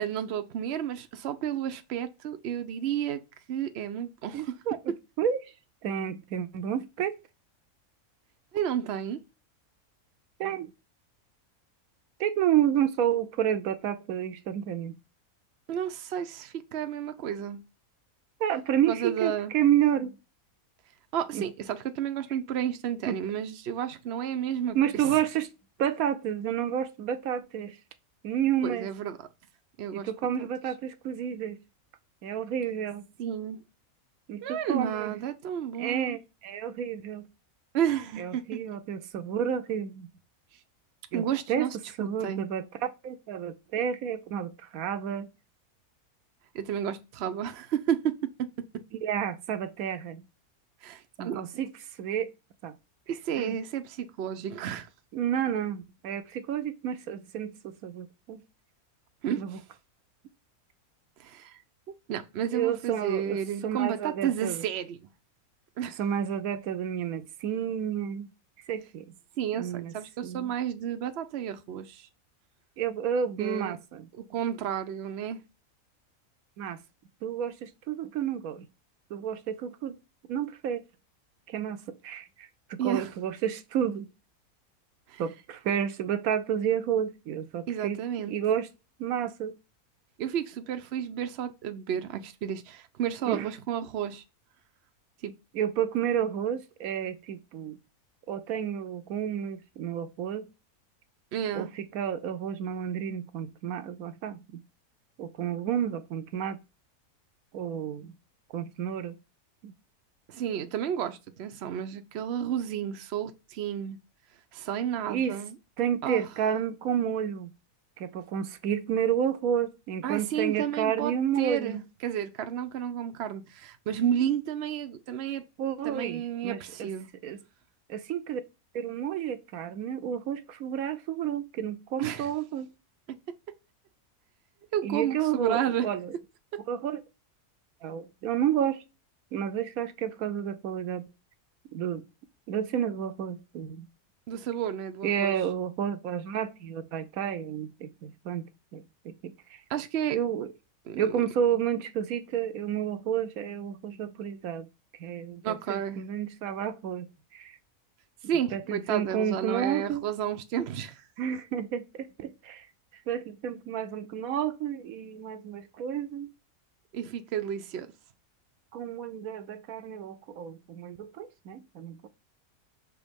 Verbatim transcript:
Não estou a comer, mas só pelo aspecto eu diria que é muito bom. Pois, tem, tem um bom aspecto. E não tem? Tem. Tem que não usam só o puré de batata instantâneo. Não sei se fica a mesma coisa. Ah, para Por mim causa fica da. porque é melhor. Oh, sim, sabes que eu também gosto muito de puré instantâneo, mas eu acho que não é a mesma Mas tu coisa. gostas de batatas, eu não gosto de batatas. Pois é Nenhumas. verdade. Eu E tu gosto de comes batatas. batatas cozidas. É horrível. Sim. E tu Não é comes. nada, é tão bom. É, é horrível. É horrível, tem um sabor horrível. Eu Gostos não detesto se o sabor da discutem. batata, sabe a terra, é como a beterraba. Eu também gosto de raba. E ah, sabe a terra. Não consigo perceber. Sabe? Isso é, isso é psicológico. Não, não. É psicológico, mas sente-se o sabor. Na boca. Não, mas eu vou Eu sou, eu fazer sou com mais batatas a adepta, de- sério. sou mais adepta da minha massinha. Isso é que é. Sim, eu A sei. minha Sabes que eu sou massinha. mais de batata e arroz. Eu, eu, É massa, o contrário, né? massa. Tu gostas de tudo o que eu não gosto. Tu gostas daquilo que eu não preferes, que é massa. Tu, go- Yeah, tu gostas de tudo. Só preferes batatas e arroz. Eu só prefiro e exatamente. gosto de massa. Eu fico super feliz de beber só. a Beber, ai que estupidez. Comer só arroz com arroz. Tipo, Eu para comer arroz é tipo, ou tenho legumes no arroz, ou é. fica arroz malandrino com tomate, lá está. Ou com legumes, ou com tomate, ou com cenoura. Sim, eu também gosto, atenção, mas aquele arrozinho soltinho, sem nada. Isso, tem que ter Oh. carne com molho, que é para conseguir comer o arroz, Ah, enquanto sim, tem a também carne e pode o molho. ter. Quer dizer, carne não, que eu não como carne. Mas molhinho também, é- também, é- Ui, também mas aprecio. assim, assim que ter o molho e a carne, o arroz que sobrar, sobrou, que eu não como só o arroz. Eu E como que aquele arroz, sobrar. olha, o arroz, eu, eu não gosto, mas acho, acho que é por causa da qualidade do, da cena do arroz. Do sabor, né? Do É arroz. o arroz basmati, o tai-tai, eu não sei o que é quanto. não sei o quê. Acho que é. Eu, eu como sou muito esquisita, o meu arroz é o arroz vaporizado, que é, deve ser o que Ok. menos sabe a arroz. Sim, Espero coitado, sempre ele um já não é knorr, arroz há uns tempos. espero sempre mais um knorr e mais umas coisas, E fica delicioso. com o molho da, da carne ou, co- ou com o molho do peixe, né? Também pode.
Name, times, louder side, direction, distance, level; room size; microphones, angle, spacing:
voice 1, 0.0-3.2 3.5-4.5 8.5-9.2 15.7-17.6 18.9-19.5 21.1-24.8 25.0-25.2 28.6-29.2 29.8-30.1 33.2-33.6 34.4-36.2 37.7-38.6 41.1-41.8 42.0-42.5 46.5-48.5 50.8-51.4 53.1-54.9 59.2-59.6 61.2-61.6 62.1-65.0 65.8-66.0 69.4-72.1 73.4-73.8 74.2-75.4 82.8-83.1 85.1-85.2 87.7-88.4 90.2-94.2 95.2-95.3 101.3-101.7 110.3-114.0 114.5-115.5 116.0-116.2 120.0-125.4 125.8-127.1 132.0-132.3 134.7-135.8 144.3-145.3 149.7-150.2 150.9-151.1 155.4-156.0 158.3-161.0 166.9-167.9, right 9 dB, 60° right, 0.7 m, -31 dB
voice 2, 4.3-4.8 5.2-5.5 5.8-7.2 10.4-10.7 12.2-15.0 18.4-20.2 21.3-21.5 23.1-23.2 24.7-25.5 25.8-27.8 28.2-28.9 29.9-31.6 32.2-33.0 34.3-35.2 35.8-37.3 38.2-40.1 41.1-41.7 42.0-45.3 48.9-50.3 51.2-51.7 52.0-52.3 52.6-52.7 53.4-53.5 55.1-58.4 59.4-59.6 62.5-64.6 66.0-68.3 68.7-69.1 69.5-69.9 70.2-70.5 72.8-74.1 76.6-76.8 77.2-78.7 79.1-80.0 80.3-80.8 81.5-84.1 85.2-88.0 88.3-88.7 89.0-89.6 93.3-93.5 95.5-97.8 98.3-100.5 101.5-104.6 105.2-106.6 107.5-108.2 108.5-109.2 109.6-109.7 115.1-115.4 115.8-117.5 118.0-121.8 125.6-126.9 127.2-127.4 127.9-128.4 128.7-132.7 134.8-136.1 136.7-137.0 137.8-138.8 139.3-141.1 141.7-142.1 142.5-143.9 145.0-148.5 148.7-149.6 150.1-150.5 150.9-154.7 155.0-157.6 158.5-160.0 161.2-162.7 163.1-166.3 168.7-172.1, right 9 dB, 75° right, 1.0 m, -30 dB
6.3 x 3.0 x 5.1 m
omnidirectional pair, 1.6 m